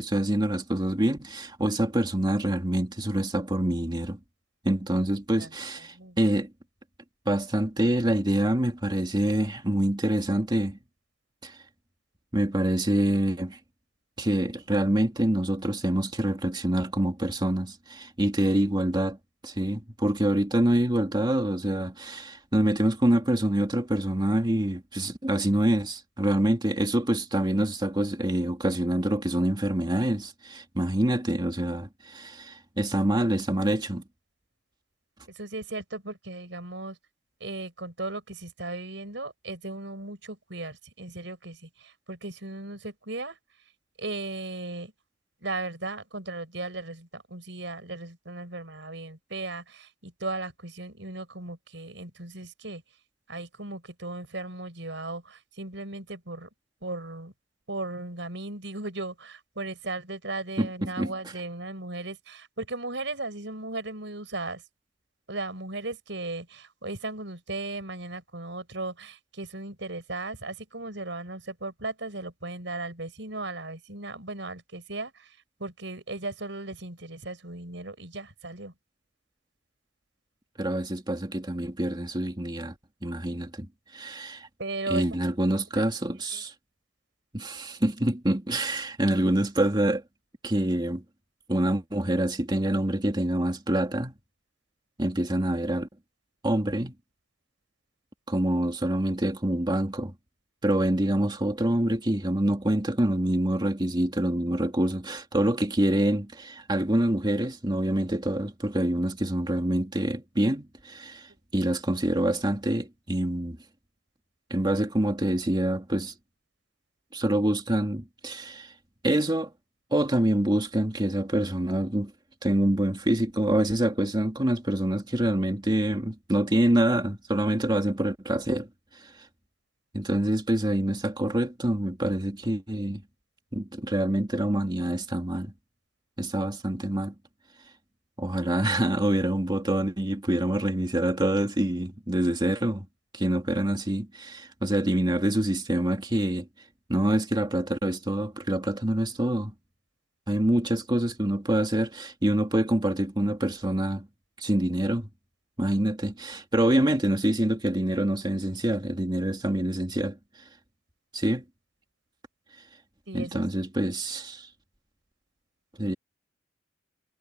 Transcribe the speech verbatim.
estoy haciendo las cosas bien o esta persona realmente solo está por mi dinero. Entonces, pues, Exactamente. eh, bastante la idea me parece muy interesante. Me parece que realmente nosotros tenemos que reflexionar como personas y tener igualdad, ¿sí? Porque ahorita no hay igualdad, o sea, nos metemos con una persona y otra persona y pues así no es, realmente. Eso pues también nos está cos- eh, ocasionando lo que son enfermedades, imagínate, o sea, está mal, está mal hecho. Eso sí es cierto porque, digamos, eh, con todo lo que se está viviendo, es de uno mucho cuidarse, en serio que sí, porque si uno no se cuida, eh, la verdad, contra los días le resulta un SIDA, le resulta una enfermedad bien fea y toda la cuestión, y uno como que, entonces, ¿qué? Ahí como que todo enfermo llevado simplemente por, por, por gamín, digo yo, por estar detrás de naguas de unas mujeres, porque mujeres así son mujeres muy usadas. O sea, mujeres que hoy están con usted, mañana con otro, que son interesadas, así como se lo dan a usted por plata, se lo pueden dar al vecino, a la vecina, bueno, al que sea, porque ella solo les interesa su dinero y ya salió. Pero a veces pasa que también pierden su dignidad, imagínate. Pero En eso algunos nunca sucede. casos, en algunos pasa que una mujer así tenga el hombre que tenga más plata, empiezan a ver al hombre como solamente como un banco. Pero ven, digamos, otro hombre que, digamos, no cuenta con los mismos requisitos, los mismos recursos, todo lo que quieren algunas mujeres, no obviamente todas, porque hay unas que son realmente bien y las considero bastante, em, en base, como te decía, pues solo buscan eso o también buscan que esa persona tenga un buen físico. A veces se acuestan con las personas que realmente no tienen nada, solamente lo hacen por el placer. Entonces, pues ahí no está correcto. Me parece que eh, realmente la humanidad está mal, está bastante mal. Ojalá hubiera un botón y pudiéramos reiniciar a todos y desde cero, que no operan así. O sea, eliminar de su sistema que no es que la plata lo es todo, porque la plata no lo es todo. Hay muchas cosas que uno puede hacer y uno puede compartir con una persona sin dinero. Imagínate. Pero obviamente no estoy diciendo que el dinero no sea esencial, el dinero es también esencial. ¿Sí? Sí, eso sí. Entonces, pues...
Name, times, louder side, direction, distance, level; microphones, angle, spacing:
voice 1, 0.0-4.2 4.6-6.5 7.3-10.8 11.4-11.6 12.3-13.6 14.2-19.2 19.4-34.0 60.6-61.1 80.6-82.7 83.0-84.5 84.9-86.5 87.3-90.0 90.4-91.0 91.5-94.1 95.0-95.9 96.4-96.9 98.3-100.1 100.6-113.6 114.5-116.1 117.1-118.7 119.0-119.5 119.9-122.1 122.4-129.3 129.9-133.0 133.5-135.5 136.2-137.1 138.2-142.9 143.1-146.5 146.9-149.5 150.3-154.1 154.4-155.1 155.6-160.5 161.1-161.4 163.1-164.5 165.8-165.9, right 1 dB, 25° right, 2.5 m, -26 dB
voice 2, 35.3-37.0 37.4-43.4 44.0-44.9 45.4-52.8 53.3-56.5 56.8-57.3 57.7-64.6 65.3-78.7 84.6-85.1 85.7-85.8 86.3-86.4 163.1-163.5, right 2 dB, 75° right, 6.4 m, -36 dB
head